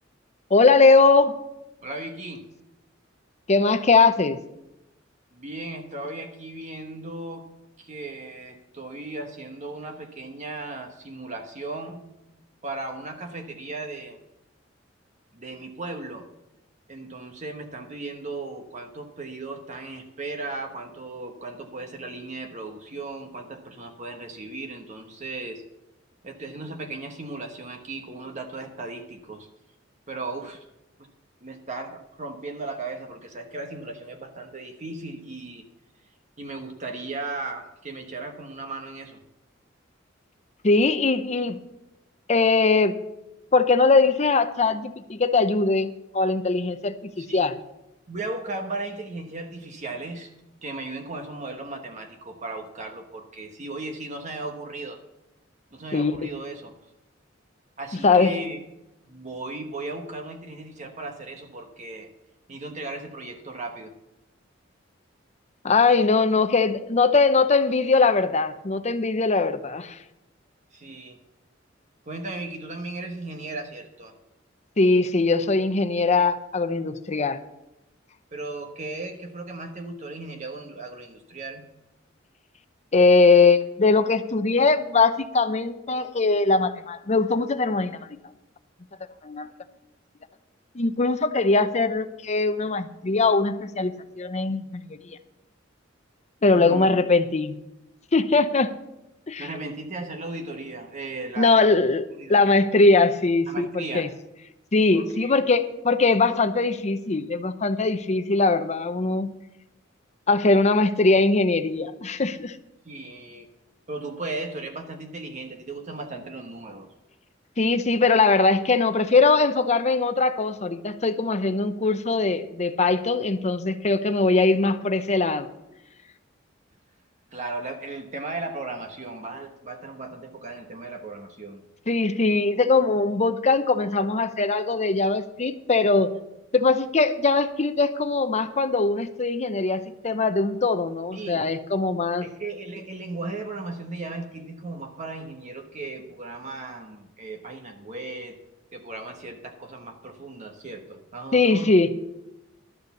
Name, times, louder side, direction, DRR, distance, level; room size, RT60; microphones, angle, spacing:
voice 1, 0.5-1.3 3.5-4.4 40.6-41.6 42.3-43.0 43.5-47.6 55.9-56.2 58.0-58.3 65.6-70.0 74.8-77.4 82.9-88.0 89.2-89.5 90.7-95.2 96.4-97.6 98.1-98.7 99.3-99.5 101.4-102.0 102.3-104.1 104.7-109.3 110.3-112.6 117.6-125.5 131.9-136.1 136.5-142.3 151.3-151.9, left 3 dB, 35° left, 11 dB, 0.7 m, -21 dB
voice 2, 1.8-2.4 5.3-7.5 7.8-12.0 12.6-14.2 15.3-16.3 16.9-25.6 26.2-29.5 30.1-30.6 31.4-35.6 36.4-39.2 47.2-47.4 48.1-50.3 50.6-55.0 55.7-56.7 57.8-58.6 59.1-62.1 62.5-63.9 70.7-71.2 72.0-74.1 78.3-81.7 96.5-96.9 99.4-101.7 102.2-102.6 103.5-104.1 104.9-105.3 112.8-113.5 113.9-116.9 127.3-131.6 141.1-141.5 142.2-148.4 148.7-151.7, right 2 dB, 40° right, 4 dB, 1.2 m, -36 dB
12.5 x 6.6 x 7.0 m, 0.92 s
head